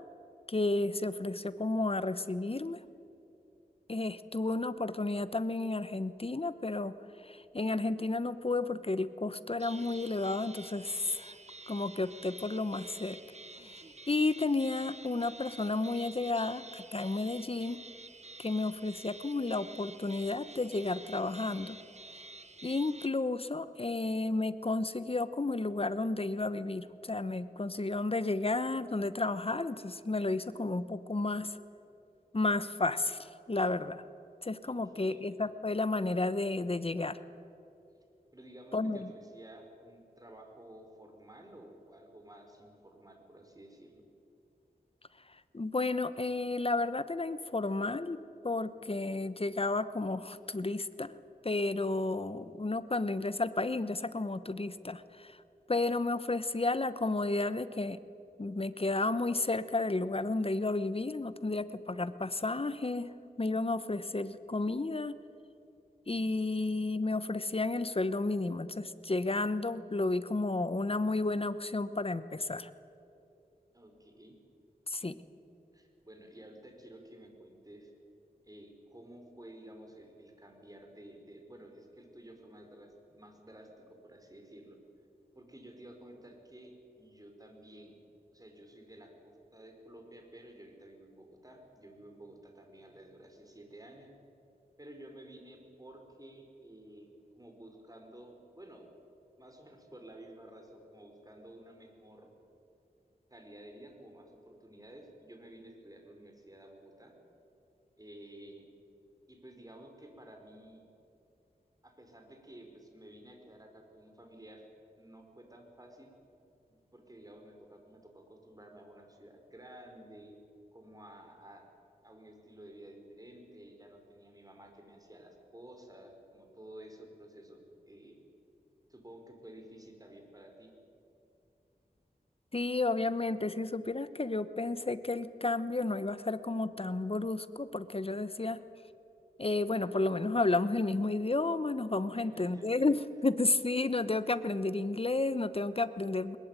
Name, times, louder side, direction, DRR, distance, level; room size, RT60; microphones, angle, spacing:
voice 1, 0.5-2.8 3.9-6.9 7.2-11.3 11.7-13.2 13.6-13.8 14.1-17.8 18.4-21.8 22.6-31.6 32.3-34.0 34.4-37.2 38.7-39.1 45.5-48.2 48.4-55.4 55.7-58.0 58.4-63.1 63.4-65.1 66.1-72.7 74.9-75.2 132.5-138.6 139.4-146.4, left 2 dB, 35° left, 14 dB, 1.1 m, -32 dB
sound 1, 9.6-23.1, right 3 dB, 45° right, 0.9 m, -50 dB
voice 2, 34.6-35.2 38.3-44.0 73.7-74.3 75.7-77.9 78.4-84.8 85.3-88.0 88.3-94.2 94.8-97.1 97.3-98.9 99.3-102.3 103.3-107.1 108.0-108.7 109.3-110.8 111.8-114.7 115.0-116.1 116.7-120.4 120.7-121.7 122.0-128.2 128.9-130.7 142.1-142.8, right 1 dB, 20° right, 3 dB, 4.8 m, -53 dB
21.5 x 21.0 x 9.2 m, 2.7 s
wide cardioid pair, 65°, 16 cm